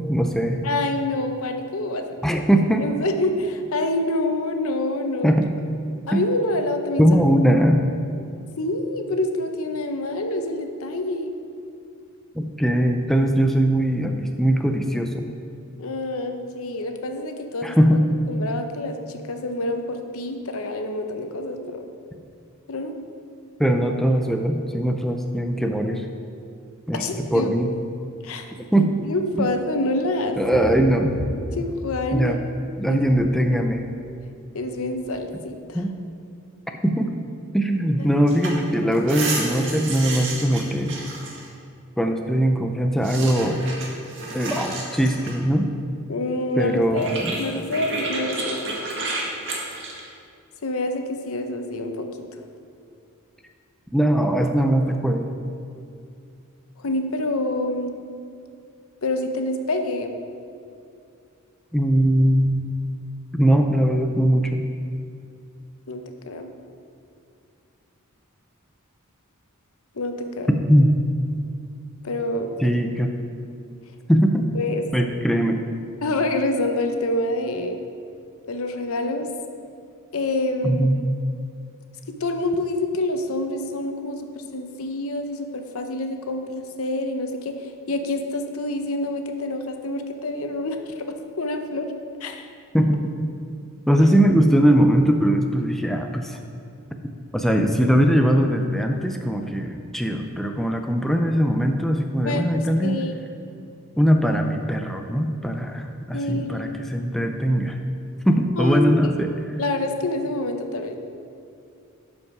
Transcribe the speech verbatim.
No sé. Ay, no, pánico básico. No sé. Ay, no, no, no. A mí, bueno, el helado también Como sabe. una. Sí, pero es que no tiene nada de malo, es el detalle. Ok, entonces yo soy muy, apis- muy codicioso. Ah, sí, lo que pasa es de que tú has estado acostumbrado a que las chicas se mueran por ti y te regalen un montón de cosas, pero, pero no. Pero no todas, ¿verdad? Si no todas tienen que morir, este, por mí. ¿Qué pasa? No la haces, Ay, no. Chihuahua. Ya, alguien deténgame. Eres bien salsita. No, fíjate que la verdad es que no sé, nada más como que cuando estoy en confianza hago eh, chistes, ¿no? Mm, No lo sé, Pero no lo sé, porque se me hace que sí eres así un poquito. no, es nada más de juego. Juani, pero, pero si tenés pegue. Mm, no, la verdad no mucho. No te creo, no te creo. Mm. Pero, Sí, que- pues, ay, créeme. regresando al tema de, de los regalos, Ujú. em, es que todo el mundo dice que los hombres son como súper sencillos y súper fáciles de complacer y no sé qué. Y aquí estás tú diciéndome que te enojaste porque te dieron una rosa, una flor. O sea, sí me gustó en el momento, pero después dije, ah, pues, o sea, si lo hubiera llevado desde antes, como que chido, pero como la compró en ese momento, así como de, bueno, Bueno, y también sí, una para mi perro, ¿no? Para, así, para sí. que se entretenga. O No, bueno, no sí. sé. La verdad es que en ese momento tal vez.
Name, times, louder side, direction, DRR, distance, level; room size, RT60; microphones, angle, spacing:
voice 1, 0.1-0.6 2.2-2.9 5.2-5.5 6.1-6.2 7.0-7.8 12.3-15.2 17.6-18.0 23.6-26.0 26.9-27.0 27.3-27.7 28.7-28.9 30.4-31.1 32.1-32.4 32.8-33.8 35.7-35.9 36.8-37.1 37.5-40.9 42.0-43.6 44.3-45.7 46.6-47.4 53.9-55.3 61.7-62.6 63.3-64.6 70.7-70.9 72.6-73.1 74.1-74.5 74.9-75.6 80.6-81.0 92.7-93.0 93.9-96.4 97.3-103.0 104.0-107.8 108.2-109.6, equal, ahead, 3 dB, 0.4 m, -20 dB
voice 2, 0.6-2.4 2.8-5.3 6.1-7.2 8.6-11.3 15.8-17.8 18.3-21.8 22.7-23.0 26.9-27.5 28.2-28.5 28.8-30.4 31.5-32.4 32.9-33.0 34.5-35.8 38.0-38.1 46.1-48.8 50.6-52.1 56.8-58.0 59.0-60.1 65.9-66.5 69.9-70.5 72.0-72.7 74.5-74.8 76.0-77.8 78.5-79.3 80.1-81.0 82.2-91.1 91.4-91.9 92.2-92.5 102.2-103.1 106.1-106.7 108.6-108.8 109.6-110.9, left 2 dB, 70° left, 5 dB, 0.8 m, -27 dB
sound 1, 30.3-32.3 32.6-33.2 34.2-34.3 34.7-34.8 35.0-35.1, equal, 75° right, 1.6 m, -32 dB
sound 2, 38.3-38.5 38.8-41.4 43.0-45.3 46.7-46.8 47.0-50.1, right 2 dB, 60° right, 1.7 m, -31 dB
12.0 x 5.3 x 4.8 m, 2.4 s
head